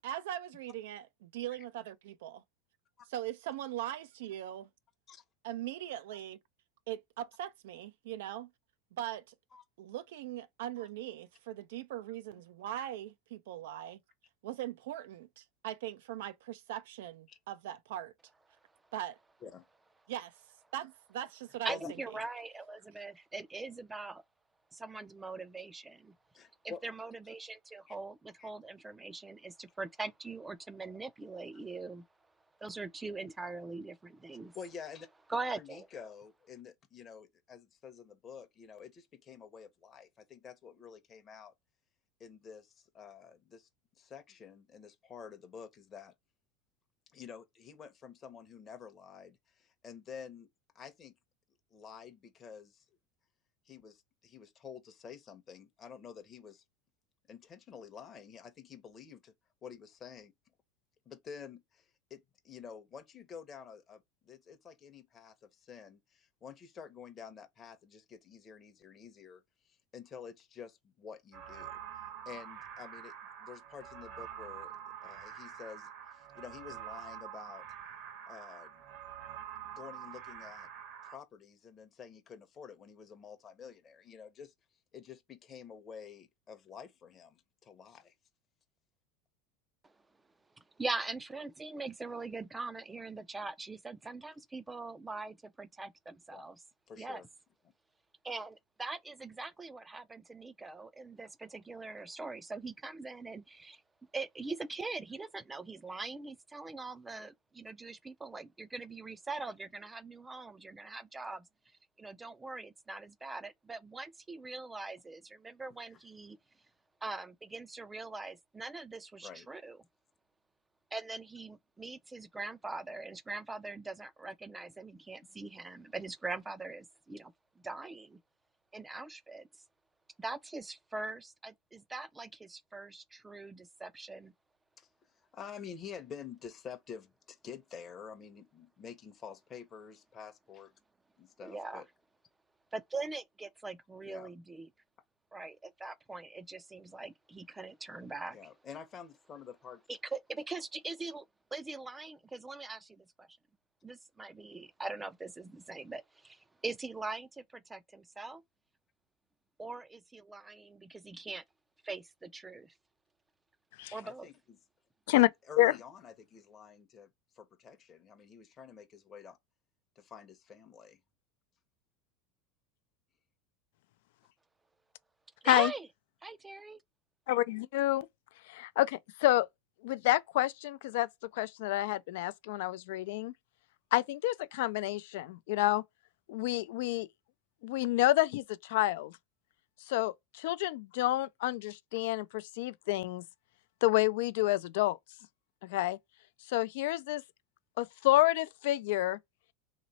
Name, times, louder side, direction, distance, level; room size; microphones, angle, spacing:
voice 1, 0.0-2.4 3.1-4.7 5.4-6.4 6.9-8.5 8.9-9.3 9.8-14.0 14.4-18.1 18.9-19.2 20.1-20.3 20.7-21.8, right 12 dB, 80° right, 0.4 m, -40 dB
voice 2, 21.6-24.2 24.7-26.1 26.6-32.0 32.6-34.6 35.3-35.9 89.8-89.9 90.6-96.6 97.0-97.2 98.2-103.8 104.1-111.5 112.0-116.4 117.0-119.8 120.9-128.2 128.7-129.5 130.2-134.3 141.4-141.8 142.7-144.7 145.3-148.4 149.9-151.3 151.5-153.3 153.8-158.4 159.6-161.4 161.8-162.7 163.9-164.3 175.4-175.9 176.2-176.8, right 3 dB, 10° right, 0.4 m, -42 dB
voice 3, 26.3-26.9 27.9-28.0 28.4-28.5 34.5-35.1 35.5-41.5 42.2-43.7 44.0-46.1 47.1-50.5 50.7-51.1 51.7-52.8 53.7-56.6 57.3-59.3 59.6-60.3 61.1-73.1 73.4-74.7 75.0-77.7 78.2-78.8 79.6-80.7 81.0-84.5 84.9-88.1 96.3-96.4 96.9-97.3 119.2-119.5 134.8-134.9 135.3-140.7 141.2-141.9 144.0-144.4 148.3-149.8 164.0-164.4 165.1-167.1 167.3-169.4 170.0-171.0, left 7 dB, 25° left, 0.7 m, -49 dB
sound 1, 71.3-81.2, right 9 dB, 55° right, 0.9 m, -46 dB
voice 4, 177.3-178.1 178.5-179.5 179.8-181.1 181.3-183.3 183.9-185.8 186.3-187.1 187.6-189.1 189.9-193.2 193.8-195.0 195.6-196.0 196.5-197.2 197.8-199.2, left 16 dB, 75° left, 0.4 m, -28 dB
3.0 x 2.9 x 4.1 m
supercardioid pair, 145°, 0 cm